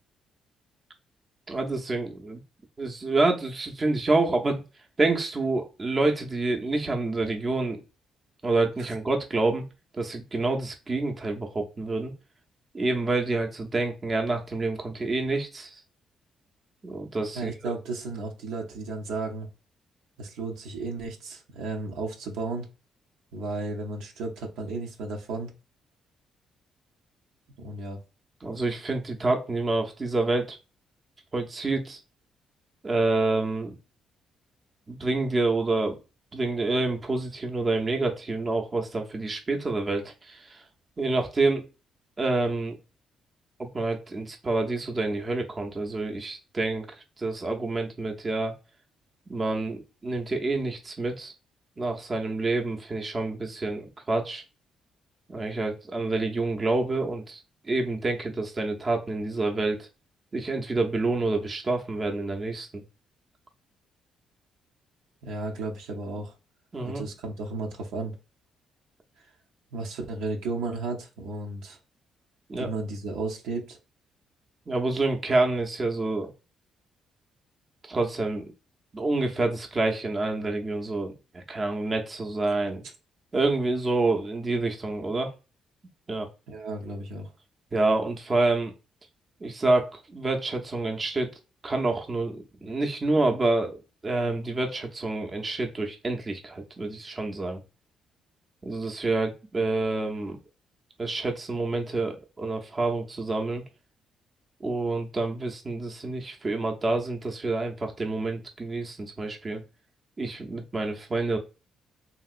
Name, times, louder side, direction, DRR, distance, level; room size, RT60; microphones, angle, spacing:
voice 1, 1.5-2.4 2.8-4.6 5.0-7.8 8.4-9.7 9.9-12.1 12.7-15.8 16.8-17.7 28.4-30.6 31.3-32.0 32.8-33.8 34.9-36.0 36.3-40.6 41.0-41.6 42.2-42.8 43.6-48.5 49.3-51.3 51.8-54.4 55.3-59.9 60.3-62.8 66.7-67.0 72.5-72.7 74.7-76.3 77.9-78.5 78.9-82.8 83.3-85.3 86.1-86.3 87.7-88.7 89.4-91.3 91.6-97.6 98.6-100.4 101.0-103.6 104.6-109.6 110.2-111.4, right 2 dB, 30° right, 2 dB, 0.6 m, -28 dB
voice 2, 17.3-19.5 20.2-22.7 23.3-25.5 27.6-28.0 65.2-66.3 66.8-68.1 69.7-71.8 72.5-73.8 86.5-87.3, right 3 dB, 90° right, 0 dB, 0.7 m, -34 dB
2.8 x 2.8 x 2.5 m, 0.30 s
cardioid pair, 90°, 0 cm